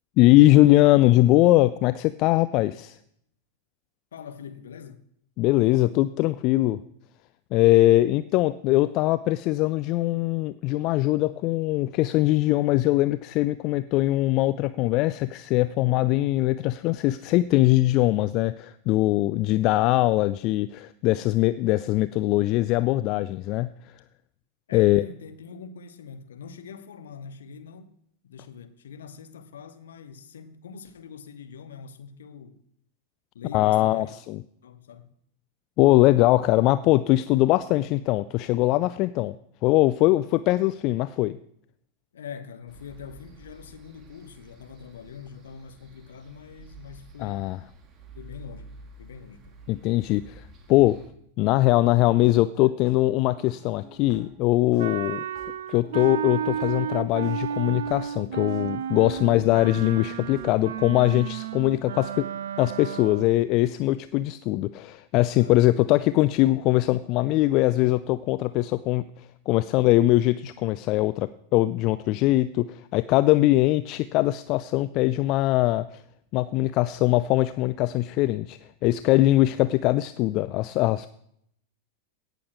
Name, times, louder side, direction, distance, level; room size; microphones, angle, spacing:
voice 1, 0.2-3.0 5.4-6.8 7.5-23.7 24.7-25.0 33.5-34.4 35.8-39.4 39.6-41.4 47.2-47.6 49.7-51.0 51.4-55.2 55.7-62.3 62.6-76.0 76.3-81.1, left 17 dB, 40° left, 0.3 m, -21 dB
voice 2, 4.1-5.0 24.7-28.0 28.2-32.6 33.3-34.2 34.6-35.1 42.1-47.5 48.1-48.7 49.0-49.6 65.3-65.6, left 6 dB, 65° left, 1.1 m, -43 dB
sound 1, 42.7-51.1, right 2 dB, 25° right, 2.1 m, -50 dB
sound 2, 51.6-54.4 54.7-57.3 57.8-57.9 58.5-58.6 59.0-60.6, right 2 dB, 25° left, 4.6 m, -49 dB
Wind instrument woodwind instrument, 54.8-63.4, right 8 dB, 60° right, 0.5 m, -32 dB
17.0 x 7.1 x 4.6 m
figure-of-eight pair, 90°, 0 cm